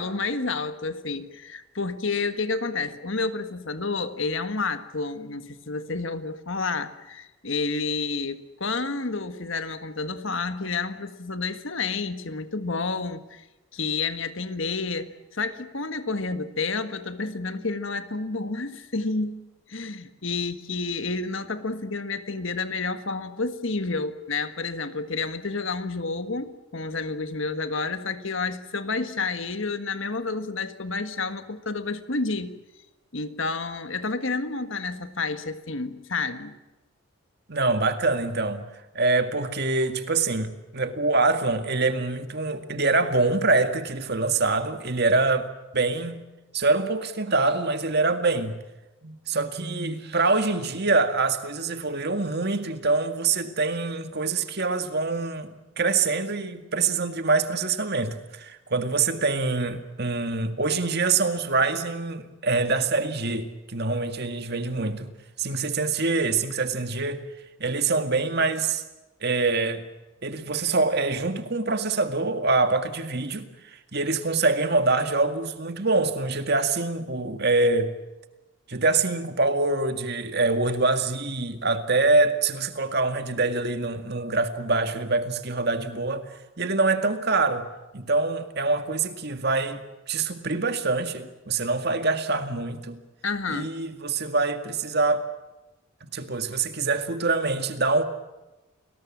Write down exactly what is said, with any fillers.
mais alto, assim. Porque o que que acontece? O meu processador, ele é um Athlon, não sei se você já ouviu falar. Ele, quando fizeram meu computador, falaram que ele era um processador excelente, muito bom, que ia me atender. Só que com o decorrer do tempo, eu tô percebendo que ele não é tão bom assim. E que ele não tá conseguindo me atender da melhor forma possível, né? Por exemplo, eu queria muito jogar um jogo com os amigos meus agora, só que eu acho que se eu baixar ele, na mesma velocidade que eu baixar, o meu computador vai explodir. Então, eu tava querendo montar nessa faixa assim, sabe? Não, bacana então. É porque, tipo assim, né, o Athlon, ele é muito. Ele era bom pra época que ele foi lançado. Ele era bem. Só era um pouco esquentado, mas ele era bem. Só que para hoje em dia as coisas evoluíram muito, então você tem coisas que elas vão crescendo e precisando de mais processamento. Quando você tem um. Hoje em dia são os Ryzen é, da série G, que normalmente a gente vende muito. cinco mil e seiscentos G, cinco mil e setecentos G, eles são bem mais. É, eles, você só é junto com o processador, a placa de vídeo, e eles conseguem rodar jogos muito bons, como G T A V, é, G T A V, Palworld, é, World War Z, até se você colocar um Red Dead ali no, no gráfico baixo, ele vai conseguir rodar de boa, e ele não é tão caro. Então é uma coisa que vai te suprir bastante, você não vai gastar muito, Aham. e você vai precisar, tipo, se você quiser futuramente dar um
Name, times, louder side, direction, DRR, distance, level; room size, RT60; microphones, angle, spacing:
voice 1, 0.0-13.4 13.7-19.4 19.7-32.5 33.1-36.5 93.2-93.7, left 3 dB, 60° left, 10 dB, 1.6 m, -30 dB
voice 2, 37.5-38.6 38.9-45.5 45.7-46.2 46.5-48.5 49.0-55.5 55.8-65.1 65.4-67.2 67.6-68.8 69.2-69.8 70.2-73.5 73.9-77.9 78.7-86.2 86.6-87.7 87.9-93.0 93.5-95.3 96.1-98.0, right 3 dB, 50° right, 8 dB, 2.0 m, -25 dB
30.0 x 20.5 x 7.5 m, 1.1 s
head